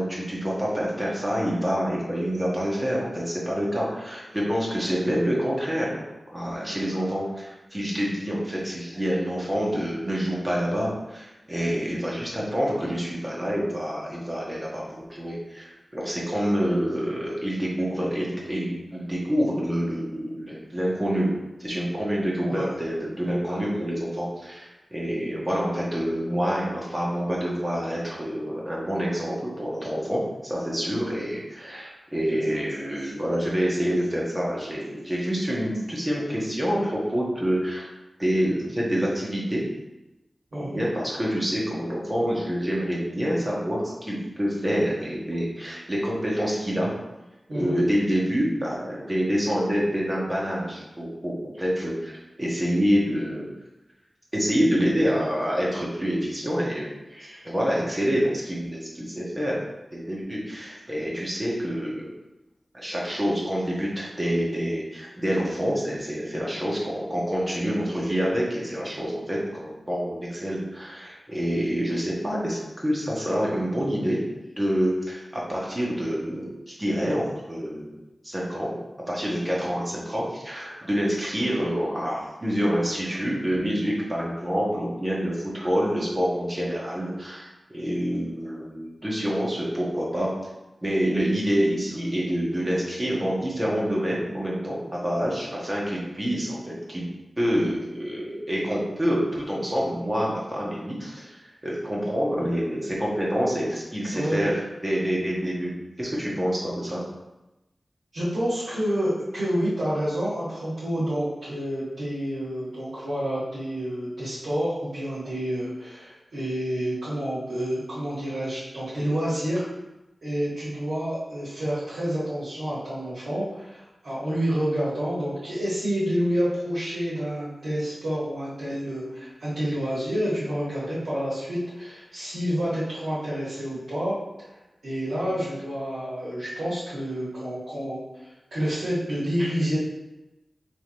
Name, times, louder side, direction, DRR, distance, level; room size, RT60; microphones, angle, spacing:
voice 1, 0.0-6.1 6.3-21.3 21.6-37.9 38.2-39.6 40.5-46.9 47.5-53.5 54.3-59.6 59.9-62.1 62.7-74.2 74.6-77.9 78.2-78.8 79.1-90.3 90.8-97.1 97.4-105.7 106.0-107.0, equal, 25° right, -4 dB, 1.4 m, -27 dB
voice 2, 40.5-40.8 47.5-47.8 104.1-104.5 108.1-119.6 120.2-134.2 134.8-139.8, equal, 85° right, -12 dB, 1.5 m, -28 dB
3.5 x 3.2 x 4.2 m, 0.99 s
cardioid pair, 55°, 0 cm